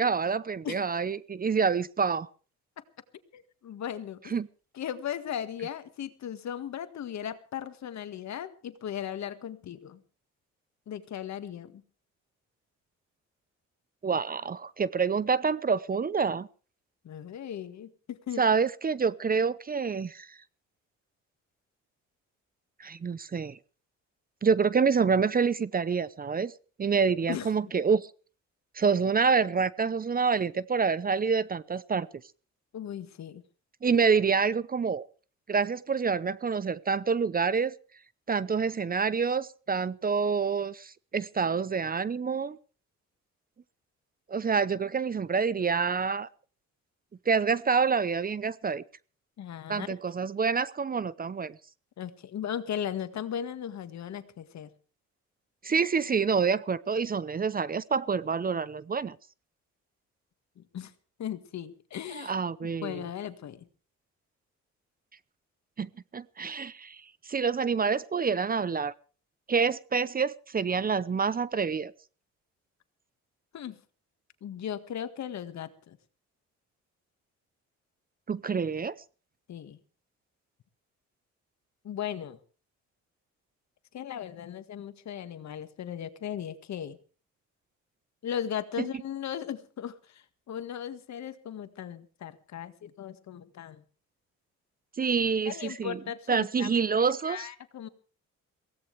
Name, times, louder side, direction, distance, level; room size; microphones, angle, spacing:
voice 1, 0.0-2.3 4.3-4.5 14.0-16.5 18.4-20.3 22.8-23.6 24.4-26.5 26.8-28.1 28.8-32.1 33.8-35.0 35.5-37.7 38.3-42.6 44.3-46.3 47.3-48.8 49.7-51.6 55.6-59.1 62.2-63.0 65.8-67.0 67.3-68.9 69.5-71.9 78.3-78.9 95.0-96.0 96.3-97.5, right 5 dB, 30° right, 0.7 m, -27 dB
voice 2, 3.3-4.4 4.7-10.0 10.9-11.8 17.0-18.4 27.3-27.7 32.7-33.4 49.4-49.9 52.0-54.7 60.6-60.9 61.2-62.3 62.8-63.7 73.5-73.8 74.4-76.0 79.5-79.8 81.8-82.4 83.9-87.0 88.2-93.8 95.5-97.9, left 9 dB, 65° left, 1.8 m, -37 dB
23.0 x 17.0 x 3.4 m
cardioid pair, 90°, 30 cm